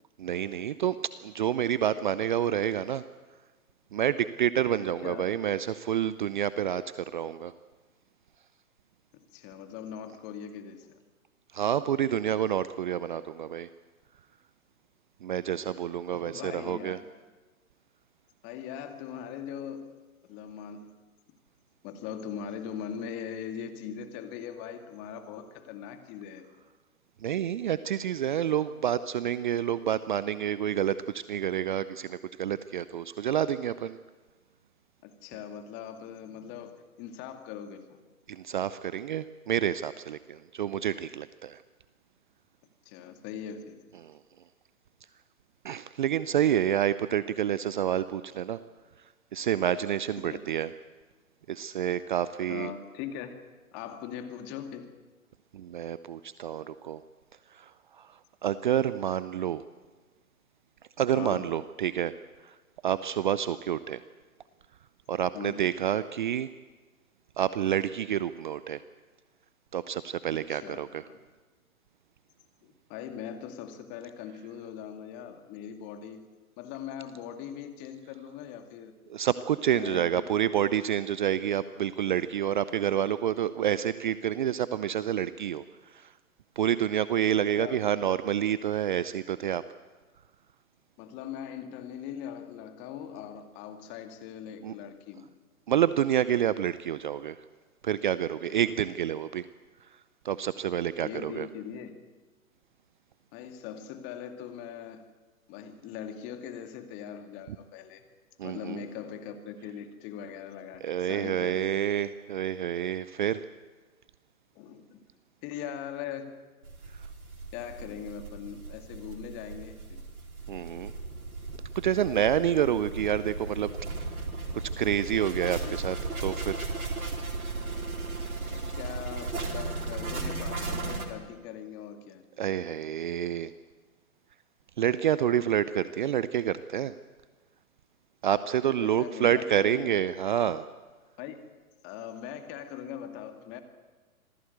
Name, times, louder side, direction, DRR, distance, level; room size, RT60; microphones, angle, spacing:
voice 1, 0.2-3.0 3.9-7.5 11.5-13.7 15.2-17.0 27.2-34.0 38.3-41.6 44.0-44.2 45.6-48.6 49.3-50.7 51.5-52.7 55.5-57.0 57.5-57.7 58.0-58.1 58.4-59.6 61.0-62.1 62.4-62.5 62.8-64.0 65.1-66.5 67.4-68.8 69.7-71.0 79.1-85.6 85.9-86.1 86.6-89.6 94.6-94.7 95.7-97.4 97.8-99.5 100.2-101.5 108.4-108.8 110.8-113.4 120.5-120.9 121.8-123.7 124.8-126.5 132.4-133.5 134.8-136.9 138.2-140.6, right 10 dB, 35° right, 16 dB, 0.6 m, -28 dB
voice 2, 5.0-5.4 9.1-10.9 16.1-17.1 18.4-19.9 20.2-20.9 21.8-26.5 35.0-38.0 42.9-43.9 50.2-50.4 52.5-53.3 53.7-54.9 61.1-61.5 65.3-65.6 70.3-71.2 72.6-76.3 76.6-78.9 79.7-80.3 87.4-87.8 91.0-95.3 98.5-98.8 101.0-102.0 103.3-105.0 105.5-108.0 108.4-111.7 114.6-115.0 115.4-116.4 117.5-120.0 125.6-125.8 128.5-132.2 138.8-140.0 141.2-141.4 141.8-143.6, left 8 dB, 25° left, 7 dB, 2.4 m, -41 dB
sound 1, 116.6-131.0, right 3 dB, 80° right, 4.6 m, -36 dB
26.5 x 18.5 x 8.1 m, 1.3 s
figure-of-eight pair, 130°, 43 cm